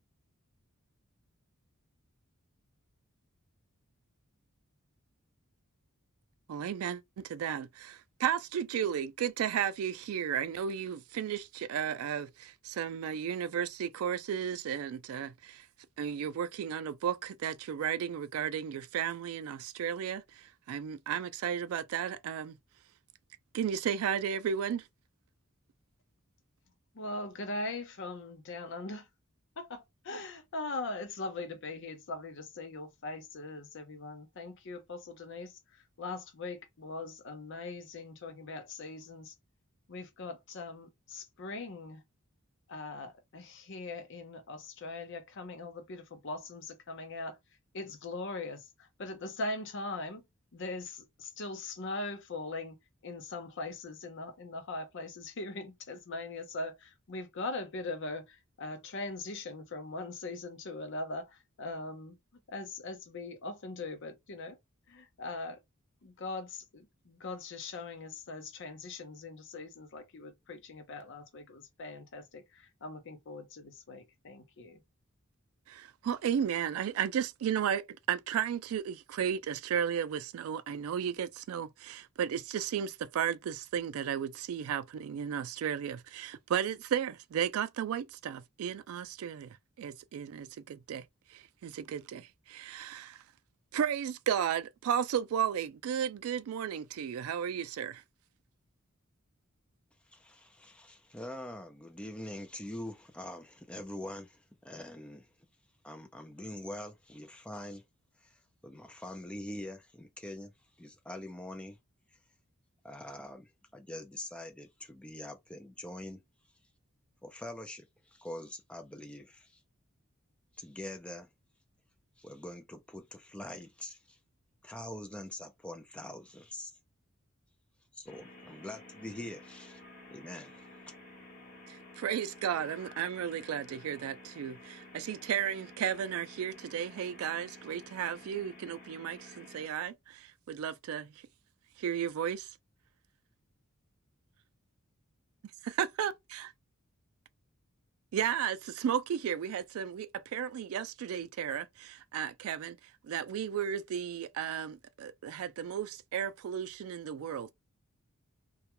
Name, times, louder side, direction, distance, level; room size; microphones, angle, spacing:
voice 1, 6.5-15.7 16.0-22.6 23.5-24.8 75.7-91.0 91.3-93.2 93.7-98.0 131.7-141.1 141.8-142.5 145.8-146.5 148.1-152.8 153.0-157.5, right 8 dB, 80° right, 0.3 m, -34 dB
voice 2, 26.9-29.1 29.6-39.3 39.9-42.0 42.7-47.4 47.7-50.2 50.5-52.8 53.0-62.2 62.5-64.6 64.9-65.6 66.0-74.8, left 2 dB, 60° left, 0.6 m, -41 dB
voice 3, 100.1-105.3 105.8-107.8 108.2-110.5 110.8-111.8 112.8-116.2 117.2-119.6 120.5-121.3 122.2-124.2 124.6-126.7 127.9-129.8 130.1-130.7, left 1 dB, 5° left, 0.4 m, -44 dB
sound 1, 128.1-139.7, left 1 dB, 40° left, 1.1 m, -52 dB
2.3 x 2.1 x 2.9 m
head